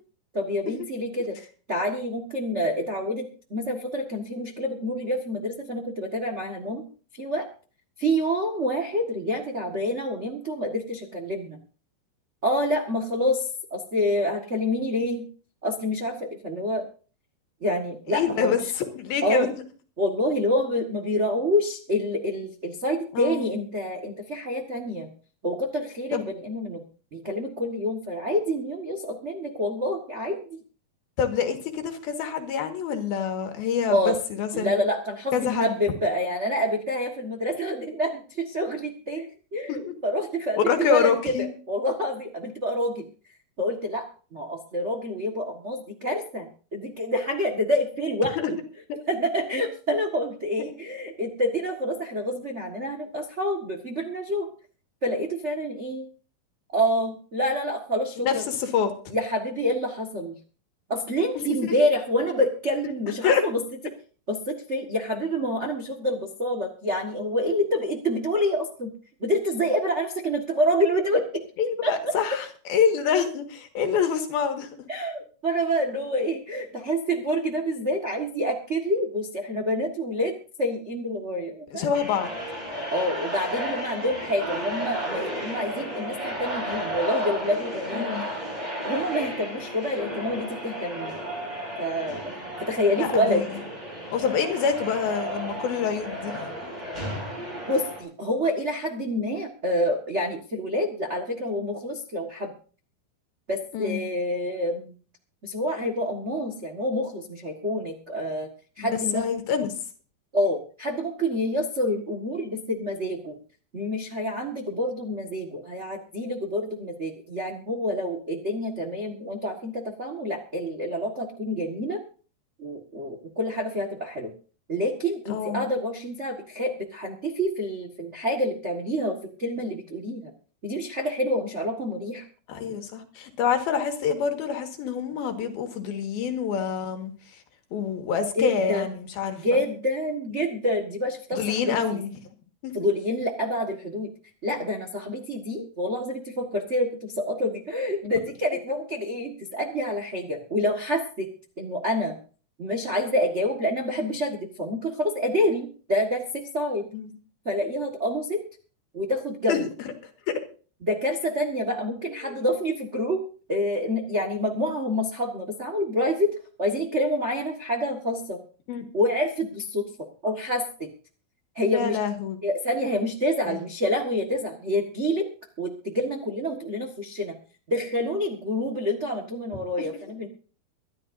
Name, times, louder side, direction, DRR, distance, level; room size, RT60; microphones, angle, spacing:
voice 1, 0.3-1.4 1.7-6.8 7.1-7.5 8.0-11.6 12.4-15.3 15.6-16.9 17.6-18.6 19.2-19.5 20.0-25.1 25.4-26.8 27.1-30.6 33.9-34.2 34.5-43.1 43.6-48.6 49.1-54.5 55.0-56.0 56.7-58.4 59.1-60.3 60.9-63.6 64.3-68.9 69.2-71.4 71.8-72.1 74.9-80.3 80.6-81.9 82.9-88.1 88.8-91.1 91.8-92.3 92.6-93.4 97.7-102.5 103.5-104.9 105.4-108.5 108.8-109.2 110.3-113.4 113.7-122.0 122.6-124.3 124.7-130.3 130.6-132.2 138.3-138.9 139.4-142.0 142.7-144.1 144.4-151.3 151.6-152.2 152.6-156.8 157.4-158.4 158.9-159.6 160.8-163.2 163.5-168.4 168.9-170.9 171.5-172.0 172.4-175.3 175.6-177.4 177.7-180.3, equal, 60° right, 2 dB, 0.7 m, -27 dB
voice 2, 18.1-19.5 23.1-23.5 26.1-26.2 31.2-34.8 35.3-35.8 39.7-40.0 40.6-41.5 48.4-48.5 48.9-49.0 58.2-58.9 61.4-61.8 63.2-63.4 71.6-74.7 81.7-82.3 84.0-84.2 87.9-88.2 93.0-93.6 94.1-96.6 103.7-104.1 108.8-109.8 125.3-125.7 132.5-137.1 137.7-139.4 141.3-142.1 142.6-142.7 156.9-157.1 159.5-159.7 160.3-160.4 162.2-162.4 168.7-168.9 171.7-172.4 173.5-173.6 179.8-179.9, left 7 dB, 85° left, 6 dB, 3.6 m, -26 dB
sound 1, 81.9-98.0, equal, 10° right, 5.8 m, -33 dB
24.0 x 12.0 x 2.7 m, 0.39 s
omnidirectional pair, 4.2 m